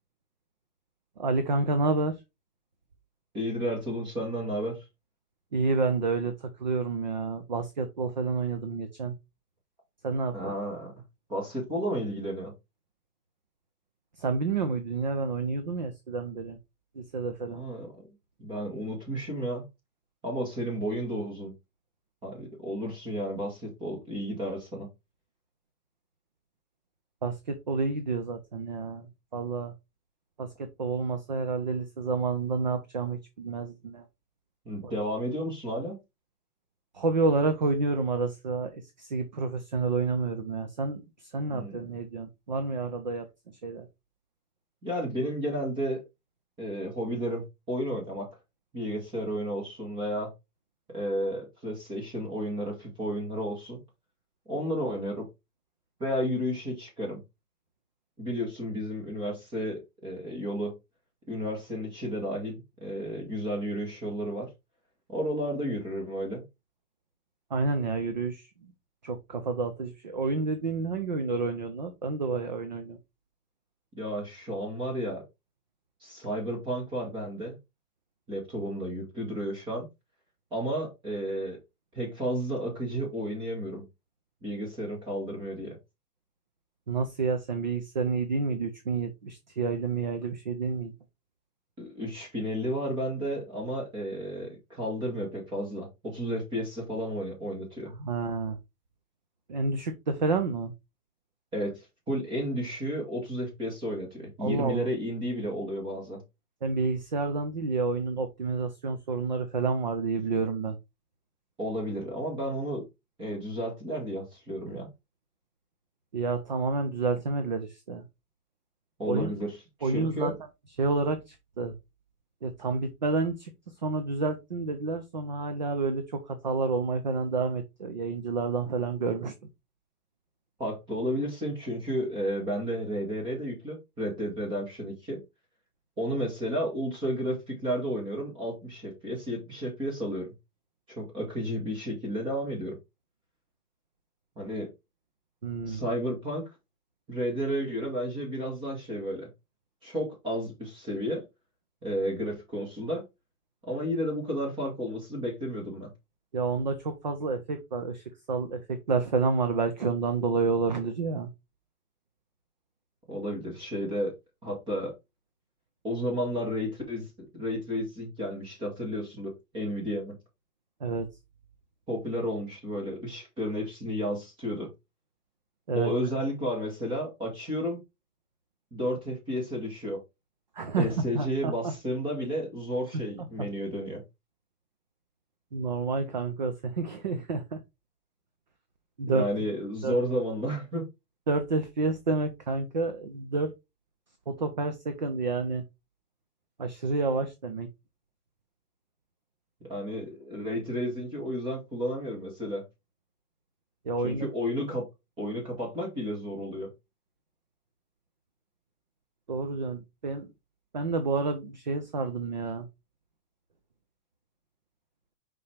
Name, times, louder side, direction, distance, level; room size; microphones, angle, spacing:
voice 1, 1.2-2.2 5.5-9.1 10.0-10.5 14.2-16.6 16.9-17.6 27.2-29.1 29.3-29.7 30.4-34.0 34.8-34.9 36.9-43.3 43.6-43.9 67.5-68.7 69.0-73.0 86.9-90.9 97.9-98.6 99.5-100.7 104.4-104.9 106.6-110.8 116.1-118.0 119.1-119.3 119.8-120.5 120.8-121.8 122.4-123.5 123.8-129.3 145.4-145.8 156.3-161.3 170.8-171.1 175.7-175.9 180.5-181.5 183.2-183.3 185.5-187.6 189.0-189.3 189.8-190.0 191.3-193.5 194.3-195.6 196.6-197.7 203.8-204.3 209.3-210.3 210.7-212.7, right 4 dB, 30° right, 0.5 m, -29 dB
voice 2, 3.3-4.8 10.3-10.9 11.3-12.5 17.5-17.9 18.4-19.6 20.2-21.5 22.2-24.9 34.7-36.0 41.5-41.8 44.8-46.0 46.6-48.3 48.7-50.3 50.9-53.8 54.5-55.3 56.0-57.2 58.2-60.8 61.3-64.5 65.1-66.4 74.0-75.2 76.0-77.6 78.3-79.9 80.5-81.6 81.9-83.8 84.4-85.8 91.8-97.9 101.5-106.2 111.6-112.8 113.2-114.9 119.0-119.5 119.8-120.3 130.6-135.2 136.0-140.3 140.9-142.8 144.4-144.7 145.7-146.4 147.1-149.3 149.8-151.2 151.8-153.0 153.6-155.9 163.1-164.1 164.4-164.9 165.8-167.1 167.3-170.2 171.9-174.7 175.7-177.8 178.7-180.0 180.8-184.0 189.1-190.9 199.6-202.6 204.0-204.9 205.2-206.7, equal, 10° right, 2.0 m, -32 dB
5.5 x 5.4 x 3.2 m
hypercardioid pair, 170°, 46 cm